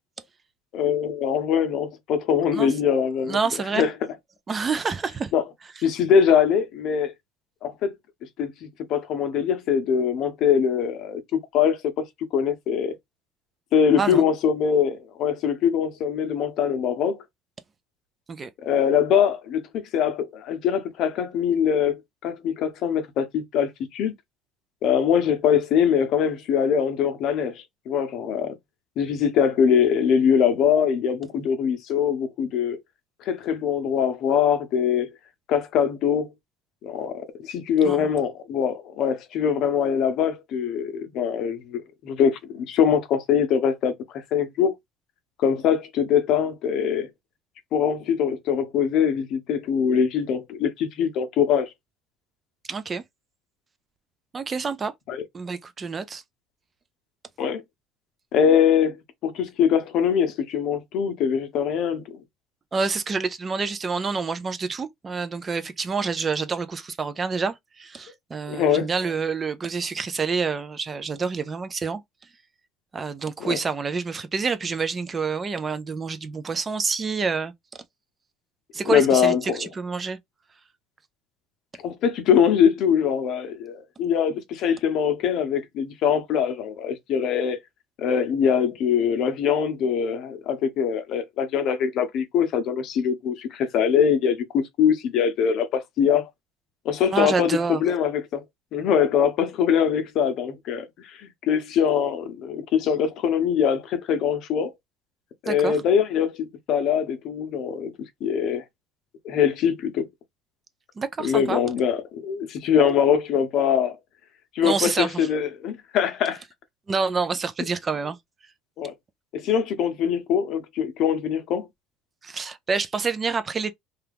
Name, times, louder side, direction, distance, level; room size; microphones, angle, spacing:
voice 1, 0.7-3.4 3.7-3.9 5.3-5.4 5.8-7.1 7.6-7.9 8.4-12.1 12.3-13.0 13.7-17.2 18.6-19.6 19.9-24.1 24.8-28.6 29.0-32.8 33.3-35.1 35.5-36.3 36.8-44.7 45.4-47.1 47.7-51.7 55.1-55.2 57.4-57.6 58.3-62.0 68.5-68.9 73.4-73.6 78.9-79.6 81.8-87.6 88.0-96.3 96.8-98.4 98.7-101.2 101.4-104.7 105.4-107.9 108.2-108.6 109.2-110.1 111.2-114.0 114.5-116.4 118.8-118.9 119.3-121.7, left 8 dB, 55° left, 0.7 m, -23 dB
voice 2, 3.3-3.9 4.5-5.3 14.0-14.2 18.3-18.5 37.8-38.0 52.7-53.0 54.3-54.9 55.3-56.2 62.7-72.0 72.9-77.5 78.7-80.2 97.1-97.8 105.5-105.8 111.0-111.6 114.6-115.3 116.9-118.2 122.2-123.7, right 5 dB, 25° right, 0.4 m, -27 dB
2.8 x 2.3 x 3.3 m
cardioid pair, 130°, 0 cm